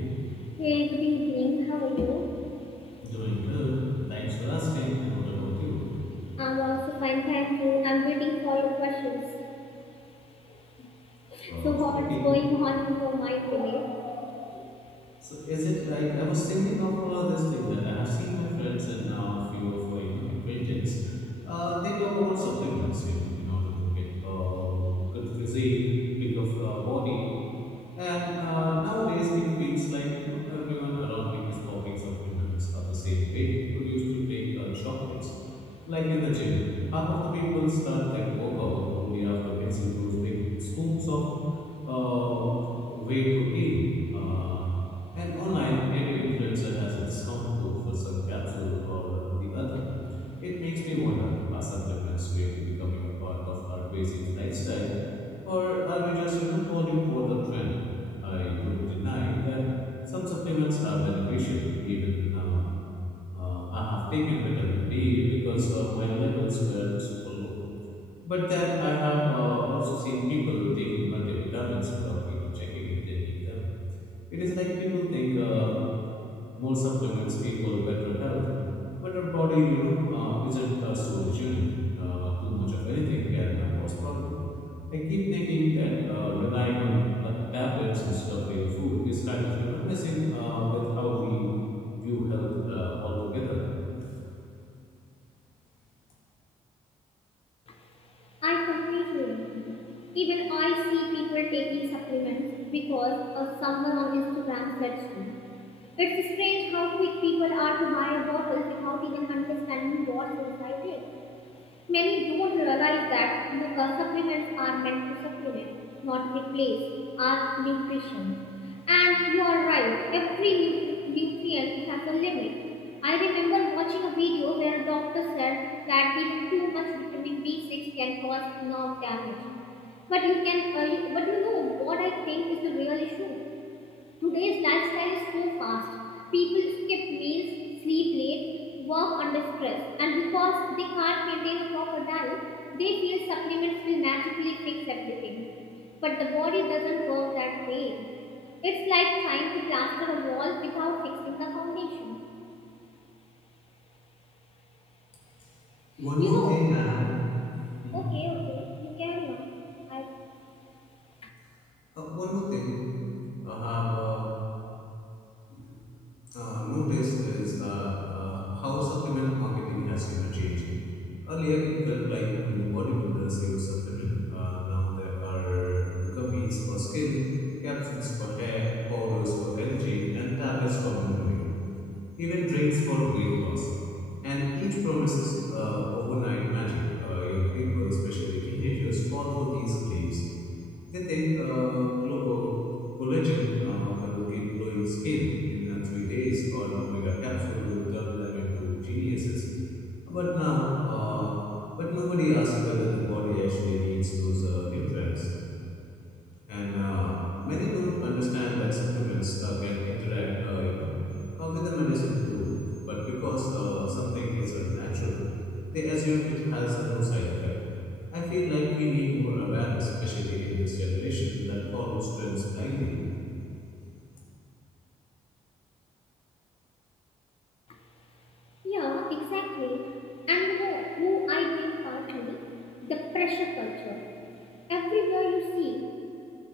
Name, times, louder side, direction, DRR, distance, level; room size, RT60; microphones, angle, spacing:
voice 1, 0.1-2.4 2.8-3.0 6.2-9.3 10.8-10.9 11.3-14.7 32.8-33.0 98.4-99.8 100.1-105.3 106.0-111.1 111.9-115.8 116.0-116.9 117.2-122.6 123.0-129.4 130.1-133.4 134.2-137.5 137.8-138.5 138.8-142.5 142.7-145.5 146.0-148.1 148.6-152.2 156.2-156.6 157.9-159.5 159.9-160.2 228.6-229.9 230.3-232.4 232.8-234.1 234.7-235.8, left 3 dB, 45° left, 4 dB, 0.9 m, -28 dB
voice 2, 3.0-5.9 11.5-12.2 15.2-21.2 21.4-25.8 26.1-27.3 27.9-35.3 35.9-36.6 36.9-41.3 41.8-43.9 44.1-44.7 45.1-49.9 50.4-55.0 55.5-57.8 58.2-59.7 60.1-62.7 63.3-67.5 68.2-73.7 74.3-75.8 76.6-78.5 79.0-81.7 81.9-84.4 84.9-91.6 92.0-93.6 156.0-157.2 157.8-158.1 162.0-162.8 163.4-164.3 165.5-165.7 166.3-170.7 171.2-177.3 177.6-181.4 182.2-183.7 184.2-190.2 190.9-192.6 193.0-199.5 200.1-201.4 201.8-205.3 206.5-210.9 211.4-212.5 212.8-215.2 215.7-217.5 218.1-222.9, left 1 dB, 85° left, -4 dB, 2.3 m, -29 dB
10.5 x 6.3 x 6.8 m, 2.8 s
cardioid pair, 70°, 14 cm